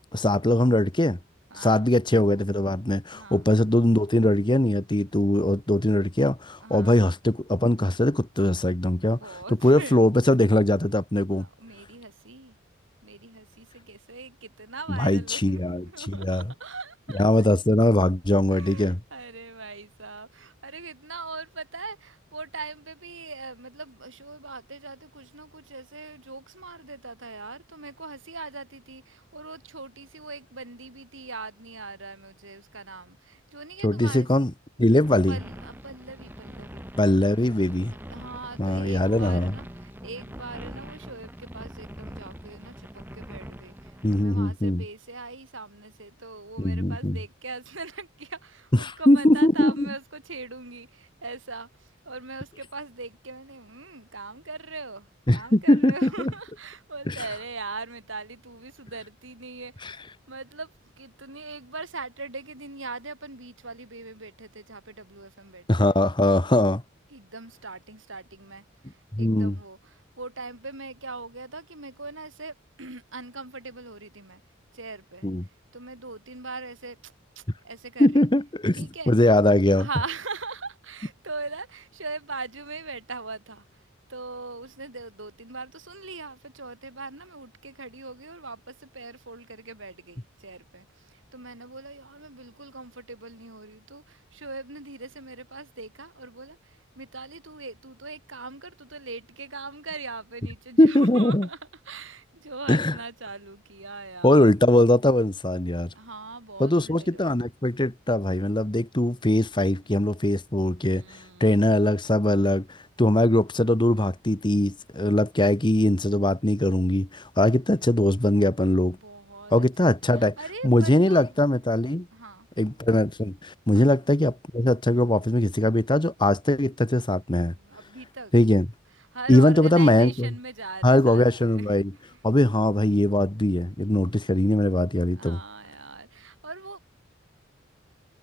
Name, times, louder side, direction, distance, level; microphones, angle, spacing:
voice 1, 0.1-1.2 1.6-9.2 9.6-11.4 14.9-16.4 17.2-19.0 33.8-34.5 34.8-35.4 37.0-37.9 38.6-39.5 44.0-44.8 46.6-47.2 48.8-49.8 55.3-56.3 57.1-57.2 65.7-66.8 69.1-69.5 75.2-75.4 78.0-79.9 100.8-101.5 102.7-102.9 104.2-105.9 106.6-119.0 119.5-120.3 120.6-122.1 122.6-127.5 128.3-128.7 129.3-130.3 130.8-131.9 132.2-135.4, left 1 dB, 25° left, 1.3 m, -21 dB
voice 2, 1.5-1.9 3.1-3.5 6.6-7.0 9.1-10.4 11.3-12.6 13.0-17.5 18.5-34.3 34.9-36.9 38.1-65.9 67.1-74.4 74.7-78.3 78.7-79.3 79.8-83.8 84.1-101.6 101.8-104.5 105.9-107.3 110.9-111.7 118.9-119.5 120.1-121.2 122.1-122.5 123.7-123.9 127.5-128.4 129.1-131.7 132.1-132.2 135.1-136.8, right 3 dB, 80° right, 7.8 m, -40 dB
sound 1, 34.9-44.2, equal, 10° right, 4.8 m, -43 dB
head